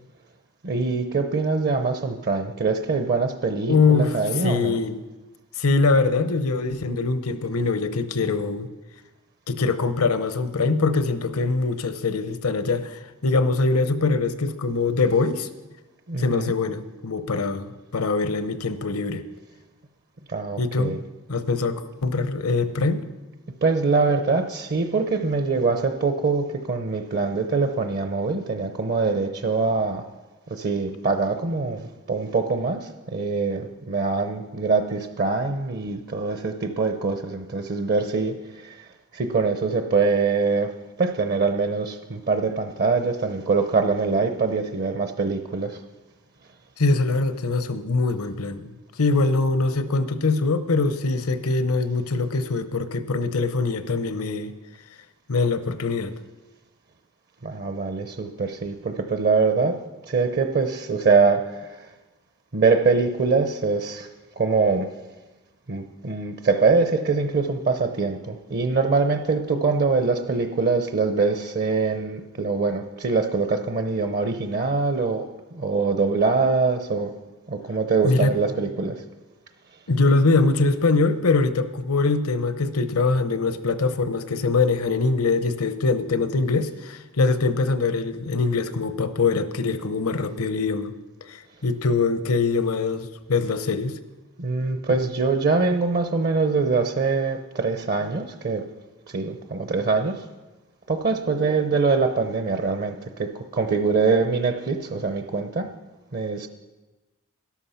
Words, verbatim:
¿Y qué opinas de Amazon Prime? ¿Crees que hay buenas películas Uf, ahí o no? sí, sí, la verdad, yo llevo diciéndole un tiempo a mi novia que quiero, que quiero comprar Amazon Prime porque siento que muchas series están allá. Digamos, hay una de superhéroes que es como The Voice, se me hace Ujú. buena, como para, para verla en mi tiempo libre. Ah, ¿Y ok. tú? ¿Has pensado co- comprar eh, Prime? Pues la verdad sí, porque me llegó hace poco que con mi plan de telefonía móvil tenía como derecho a, si pagaba como un poco más, eh, me daban gratis Prime y todo ese tipo de cosas. Entonces ver si, si con eso se puede pues tener al menos un par de pantallas, también colocarlo en el iPad y así ver más películas. Sí, eso la verdad se me hace un muy buen plan. Sí, igual no, no sé cuánto te subo, pero sí sé que no es mucho lo que sube porque por mi telefonía también me, me dan la oportunidad. Ah, vale, súper, sí, porque pues la verdad, sé que pues, o sea, ver películas es como, un- un- se puede decir que es incluso un pasatiempo. Y normalmente tú cuando ves las películas las ves en, lo bueno, si las colocas como en idioma original o, o dobladas o, o cómo te gusta ver Mira, las películas. yo las veía mucho en español, pero ahorita por el tema que estoy trabajando en unas plataformas que se manejan en inglés y estoy estudiando temas de inglés, las estoy empezando a ver en en inglés como para poder adquirir como más rápido el idioma. ¿Y tú en qué idiomas ves las series? Mm, Pues yo ya vengo más o menos desde hace tres años, que sí, como tres años, poco después de, de lo de la pandemia realmente, que co- configuré mi Netflix, o sea, mi cuenta. Es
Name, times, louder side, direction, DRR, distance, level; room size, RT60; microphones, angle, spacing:
voice 1, 0.6-4.8 16.1-16.5 20.3-21.0 23.6-30.0 30.5-38.9 39.1-40.7 41.0-45.8 57.4-59.8 60.1-61.8 62.5-64.1 64.4-64.9 65.7-77.1 77.5-79.0 94.4-98.6 99.1-100.2 100.9-105.7 106.1-106.5, right 4 dB, 45° right, 7 dB, 0.7 m, -23 dB
voice 2, 3.6-4.2 4.4-5.0 5.6-8.7 9.5-15.5 16.2-19.2 20.6-21.0 21.3-23.0 46.8-48.7 49.0-54.5 55.3-56.1 78.0-78.4 79.9-90.9 91.2-94.0, left 3 dB, 75° left, 11 dB, 0.9 m, -23 dB
13.0 x 11.5 x 5.7 m, 1.2 s
head